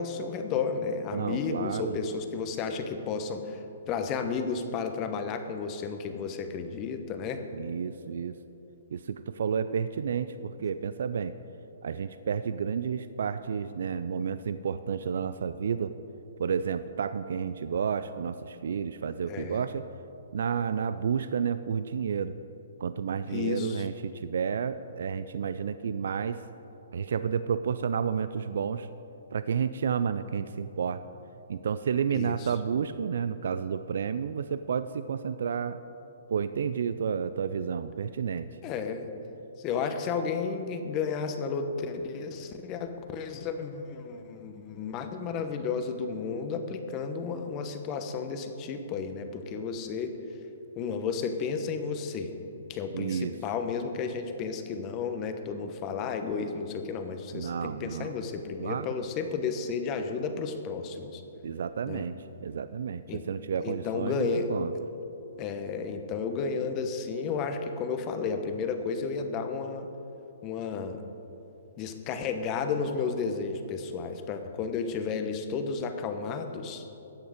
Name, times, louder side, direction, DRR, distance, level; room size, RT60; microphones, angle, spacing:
voice 1, 0.0-3.6 3.9-7.4 19.3-19.7 23.3-23.9 32.1-32.5 38.6-39.1 39.6-50.2 50.8-52.3 52.7-61.2 61.9-62.1 63.1-63.2 63.6-64.5 65.4-69.9 70.4-71.0 71.8-76.8, left 5 dB, 30° left, 7 dB, 1.0 m, -32 dB
voice 2, 1.1-2.0 7.5-8.4 8.9-11.3 11.8-15.9 16.4-19.9 20.3-22.3 22.8-26.4 26.9-28.9 29.3-31.0 31.5-35.8 36.3-38.5 52.9-53.3 57.3-58.1 58.6-58.9 61.4-64.7, right 7 dB, 70° right, 12 dB, 0.4 m, -31 dB
13.0 x 8.6 x 5.1 m, 2.9 s
hypercardioid pair, 130°, 0 cm